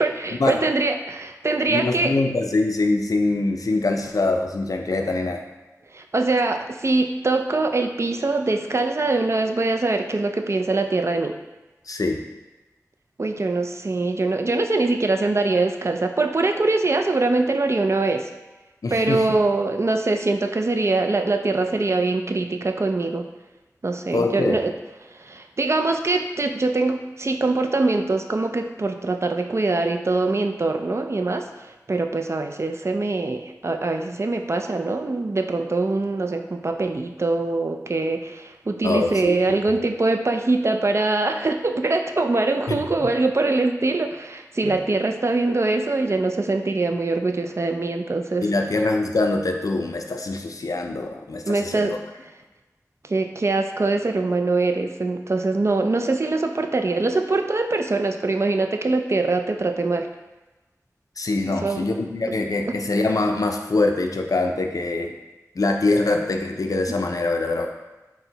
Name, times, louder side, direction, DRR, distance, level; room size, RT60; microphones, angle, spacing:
voice 1, 0.0-2.1 5.9-11.3 13.2-18.3 18.9-23.3 23.8-24.7 25.2-48.5 51.5-51.9 53.1-60.1 61.6-61.9, right 3 dB, 45° right, 6 dB, 0.3 m, -23 dB
voice 2, 1.7-5.4 11.9-12.2 18.8-19.3 24.1-24.6 38.8-39.4 42.7-42.8 44.6-44.8 48.4-52.0 61.2-65.1 65.6-67.7, left 2 dB, 70° left, 3 dB, 0.4 m, -23 dB
4.4 x 2.1 x 3.9 m, 1.1 s
wide cardioid pair, 45°, 6 cm